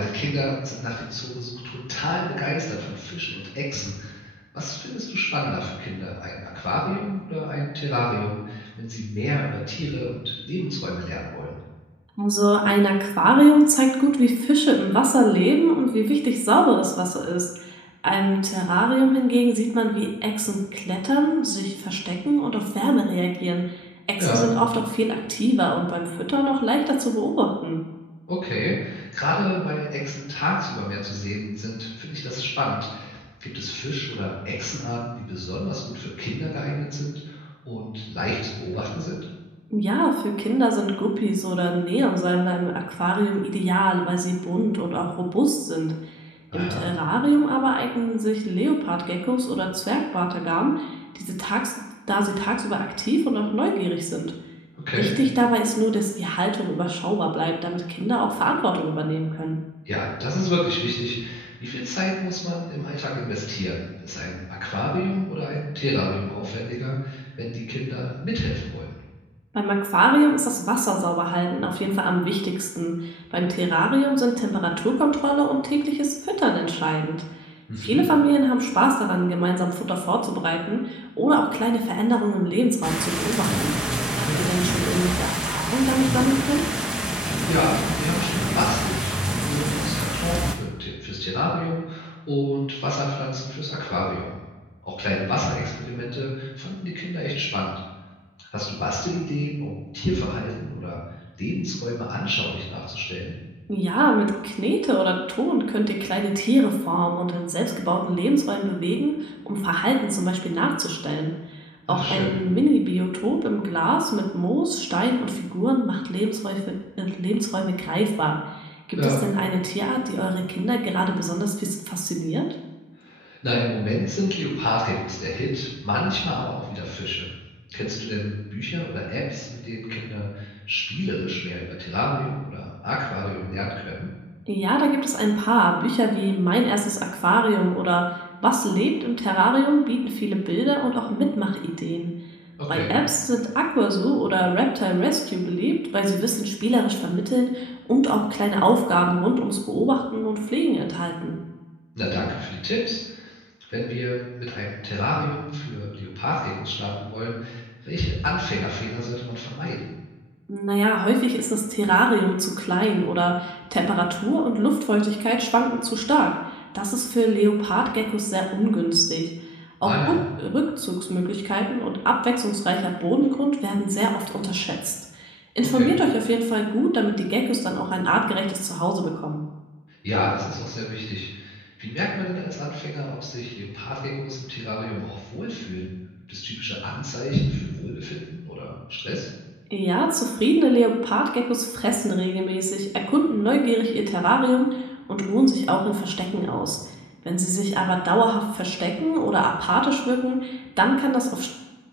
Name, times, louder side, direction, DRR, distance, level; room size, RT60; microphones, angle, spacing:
voice 1, 0.0-11.5 24.2-24.4 28.3-39.1 46.5-46.8 54.9-55.1 59.9-68.9 77.7-78.0 84.2-84.5 87.1-89.1 89.4-94.4 94.9-97.7 98.5-103.3 111.9-112.3 119.0-119.1 123.0-127.3 127.7-134.1 142.7-142.9 152.0-153.4 153.7-159.7 169.8-170.2 175.7-175.9 179.9-185.9 186.3-189.3, left 1 dB, 60° left, -6 dB, 2.6 m, -28 dB
voice 2, 12.2-27.8 39.7-46.2 46.5-51.7 52.1-54.3 55.0-59.6 69.5-77.5 77.8-83.8 84.2-86.6 103.7-122.5 134.5-142.1 142.7-151.4 160.5-170.2 170.4-179.4 189.7-196.8 197.2-201.5, right 1 dB, 25° right, 1 dB, 0.9 m, -22 dB
sound 1, 82.8-90.6, right 1 dB, 5° right, 0.4 m, -26 dB
7.0 x 5.7 x 5.1 m, 1.2 s
head